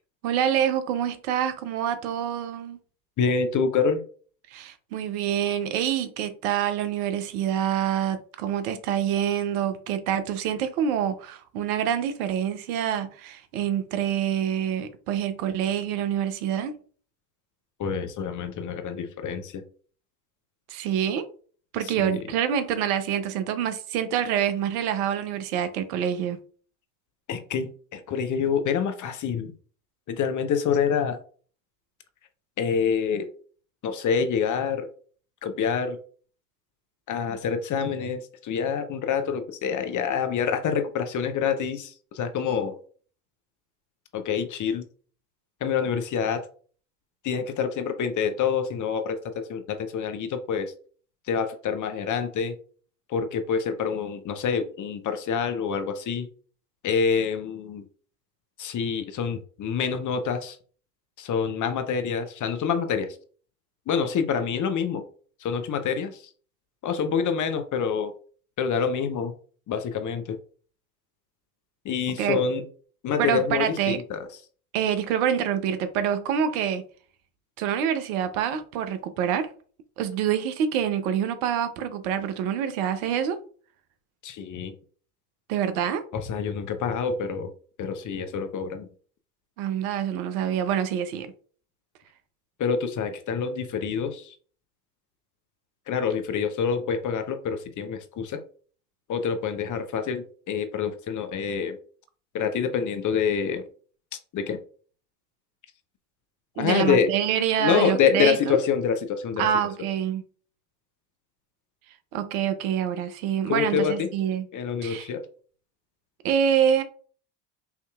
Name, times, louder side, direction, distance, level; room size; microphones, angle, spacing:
voice 1, 0.2-2.8 4.5-16.7 20.7-21.3 21.7-26.4 72.2-72.4 73.2-74.0 74.7-76.8 77.6-79.5 80.0-83.4 85.5-86.0 89.6-91.3 106.6-108.6 109.4-110.2 112.1-114.5 114.8-115.1 116.2-116.8, right 9 dB, 70° right, 0.8 m, -26 dB
voice 2, 3.2-4.0 17.8-19.6 21.8-22.2 27.3-29.5 30.1-31.2 32.6-33.3 33.8-34.9 35.4-36.0 37.1-42.8 44.1-44.8 45.6-46.5 47.2-49.2 49.5-50.7 51.3-52.6 53.1-56.3 56.8-57.8 58.6-60.6 61.2-63.2 63.9-65.0 65.4-66.2 66.8-68.1 68.6-69.3 69.7-70.4 71.8-72.7 73.0-74.3 84.2-84.7 86.1-87.5 87.8-88.9 92.6-94.3 95.9-98.4 99.1-101.8 102.3-103.7 104.1-104.6 106.6-107.1 107.6-109.5 113.5-114.1 114.5-115.3, left 6 dB, 40° left, 0.9 m, -26 dB
5.7 x 2.8 x 2.4 m
hypercardioid pair, 70°, 45 cm